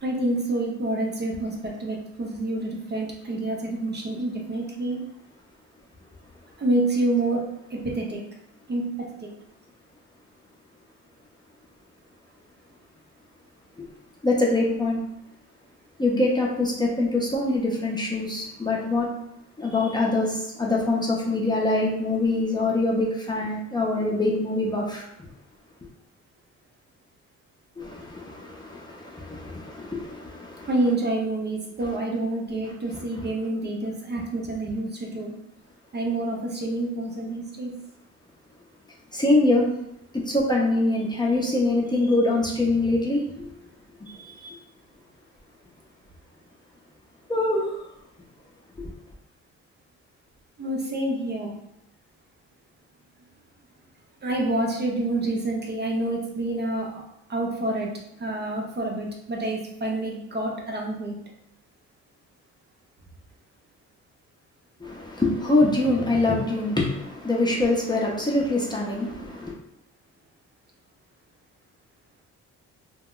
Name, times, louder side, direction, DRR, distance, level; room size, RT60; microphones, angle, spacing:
voice 1, 0.0-5.0 6.6-7.4 7.7-8.2 8.7-9.3 30.7-35.3 35.9-37.7 50.6-51.5 54.2-57.0 57.3-57.9 58.2-61.2, right 2 dB, 35° right, -1 dB, 0.6 m, -28 dB
voice 2, 14.2-15.0 16.0-19.1 19.6-25.1 27.8-30.7 39.1-39.7 40.1-43.5 44.0-44.6 47.3-47.9 48.8-48.9 64.8-69.5, left 2 dB, 15° left, -3 dB, 0.6 m, -24 dB
2.2 x 2.0 x 3.7 m, 0.82 s
cardioid pair, 90°, 30 cm